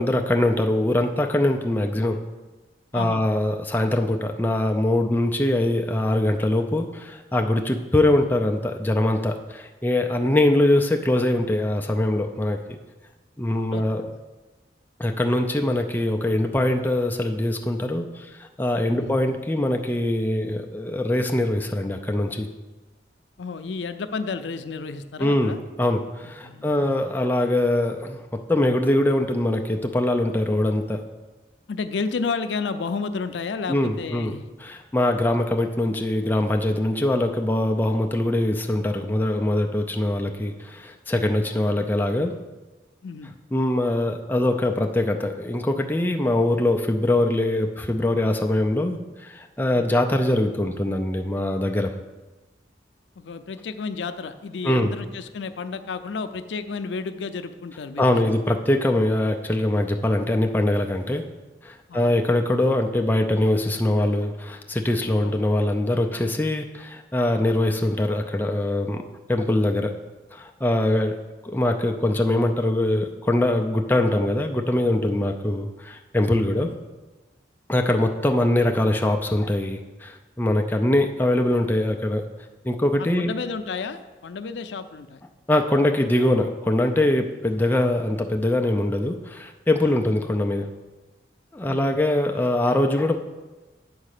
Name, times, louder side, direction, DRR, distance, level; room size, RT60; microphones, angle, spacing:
voice 1, 0.0-2.2 2.9-12.6 13.4-14.0 15.0-22.5 25.2-31.0 33.7-34.3 34.6-42.3 43.5-51.9 54.6-54.9 58.0-61.2 61.6-69.0 69.3-69.9 70.3-71.2 71.4-76.7 77.7-82.2 82.6-83.3 85.5-90.7 91.5-93.2, left 1 dB, 10° left, 3 dB, 0.4 m, -23 dB
voice 2, 2.9-3.2 13.7-14.2 19.0-19.2 23.4-25.6 26.4-27.0 31.7-34.4 43.0-43.3 49.7-49.9 53.2-58.4 61.9-62.2 65.2-65.4 67.3-67.5 76.6-76.8 83.0-85.2 89.8-90.1 91.7-92.0, left 4 dB, 85° left, 10 dB, 0.5 m, -32 dB
8.6 x 4.0 x 6.5 m, 1.2 s
head